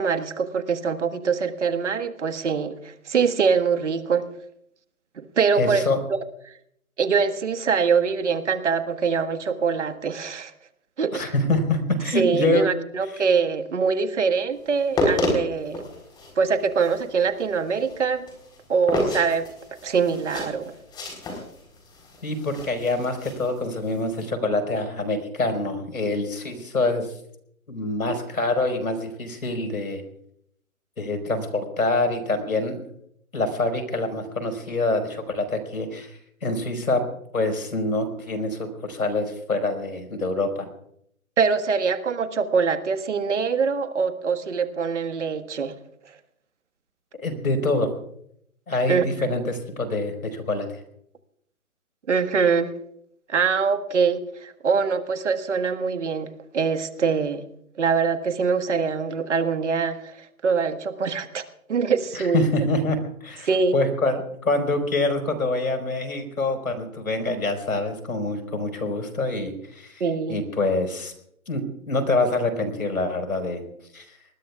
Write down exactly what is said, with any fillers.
marisco porque está un poquito cerca del mar y pues sí, sí, sí, es muy rico. Pero, por ejemplo, Eso, yo en Suiza yo viviría encantada porque yo amo el chocolate. Sí, me yo, imagino que muy diferente al de, pues al que comemos aquí en Latinoamérica o sabe similar. O... sí, porque allá más que todo consumimos el chocolate a- americano. El suizo es más caro y más difícil de, de transportar y también la fábrica, la más conocida de chocolate aquí en Suiza, pues no tiene sucursales fuera de, de Europa. Pero sería como chocolate así negro o, o si le ponen leche. Eh, De todo. Hay Mm, diferentes tipos de, de chocolate. ujú. Ah, ok. Oh, no, pues eso suena muy bien. Este, la verdad que sí me gustaría algún algún día probar el chocolate de Suiza. Pues Sí. cuan- cuando quieras, cuando vaya a México, cuando tú vengas, ya sabes, con, mu- con mucho gusto y, y Sí. pues mm, no te vas a arrepentir, la verdad, de,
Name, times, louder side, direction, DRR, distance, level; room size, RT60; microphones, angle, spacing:
voice 1, 0.0-4.3 5.2-5.9 7.0-10.5 11.0-11.3 12.2-15.9 16.4-18.3 18.7-19.5 19.8-20.7 41.4-45.8 48.9-49.1 52.1-52.7 53.3-57.4 57.8-60.2 60.4-61.4 61.7-62.5 63.5-63.7 70.0-70.4, right 5 dB, 55° right, 9 dB, 1.6 m, -23 dB
voice 2, 5.6-6.0 11.1-12.7 13.1-13.2 22.2-27.1 27.7-30.0 31.0-32.8 33.3-36.1 36.4-37.0 37.3-40.7 47.2-47.9 48.7-50.8 62.1-64.2 64.4-70.0 70.3-71.1 71.5-73.7 73.9-74.2, left 2 dB, 75° left, 6 dB, 5.0 m, -25 dB
sound 1, 14.7-24.2, left 1 dB, 10° left, 3.8 m, -30 dB
25.5 x 20.0 x 2.4 m, 0.71 s
figure-of-eight pair, 145°, 43 cm